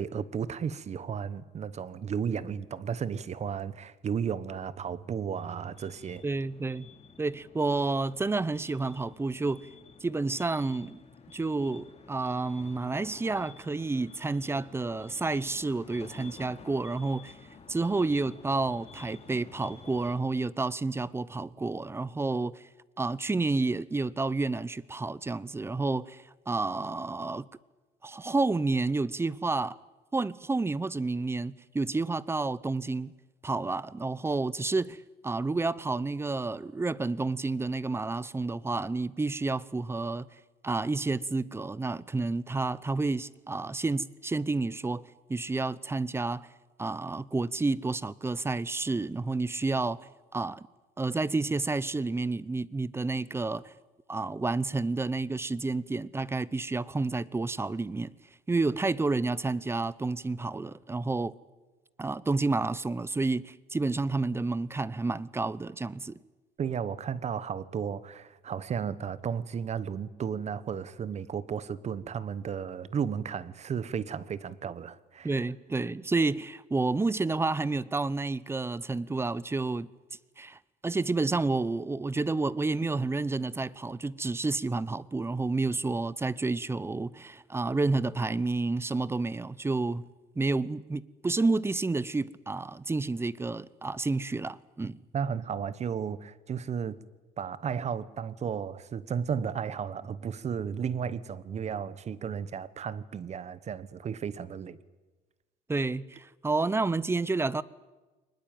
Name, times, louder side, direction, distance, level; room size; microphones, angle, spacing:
voice 1, 0.0-6.2 66.6-75.3 95.1-97.0 97.4-104.8, right 7 dB, 40° right, 1.1 m, -34 dB
sound 1, 5.3-20.2, left 5 dB, 40° left, 4.0 m, -52 dB
voice 2, 6.2-6.9 7.2-9.7 10.0-11.0 11.3-17.3 17.7-22.6 23.0-27.5 28.0-29.8 30.1-33.1 33.4-40.3 40.6-46.5 46.8-50.7 51.0-53.7 54.1-58.1 58.5-61.3 62.0-66.2 75.2-79.9 80.4-90.0 90.4-95.0 105.7-107.6, right 3 dB, 15° right, 0.7 m, -30 dB
23.0 x 20.0 x 9.0 m
cardioid pair, 110°, 17 cm